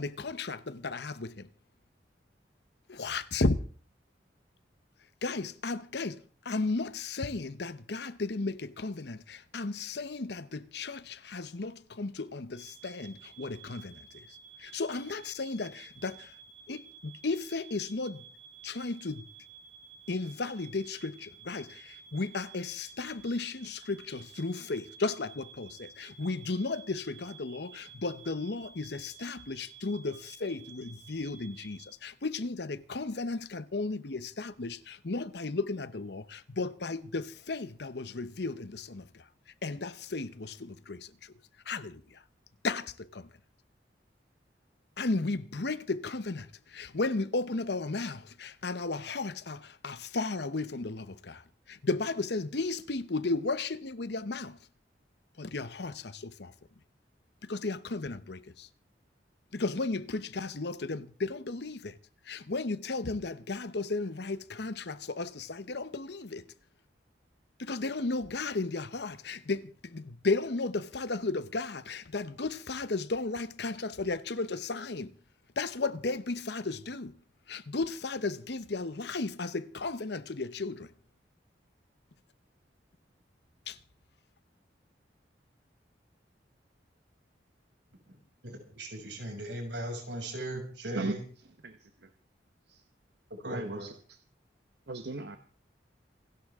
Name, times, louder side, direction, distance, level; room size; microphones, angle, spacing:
voice 1, 0.0-1.5 2.9-3.6 5.2-14.3 14.6-16.3 16.7-18.2 18.6-19.3 20.1-39.3 39.6-41.3 41.7-42.2 42.6-43.3 45.0-54.6 55.4-56.5 57.4-58.7 59.5-62.0 62.3-66.4 67.6-75.1 75.6-77.1 77.5-80.9 83.7-83.8, left 3 dB, 65° left, 0.9 m, -34 dB
sound 1, 12.5-31.9, right 6 dB, 5° right, 5.0 m, -53 dB
voice 2, 88.4-91.2 93.4-93.9, right 1 dB, 85° right, 6.8 m, -38 dB
voice 3, 91.6-92.1 92.7-92.8 93.5-94.2 94.9-95.4, right 2 dB, 65° right, 1.1 m, -37 dB
28.0 x 11.5 x 3.6 m
head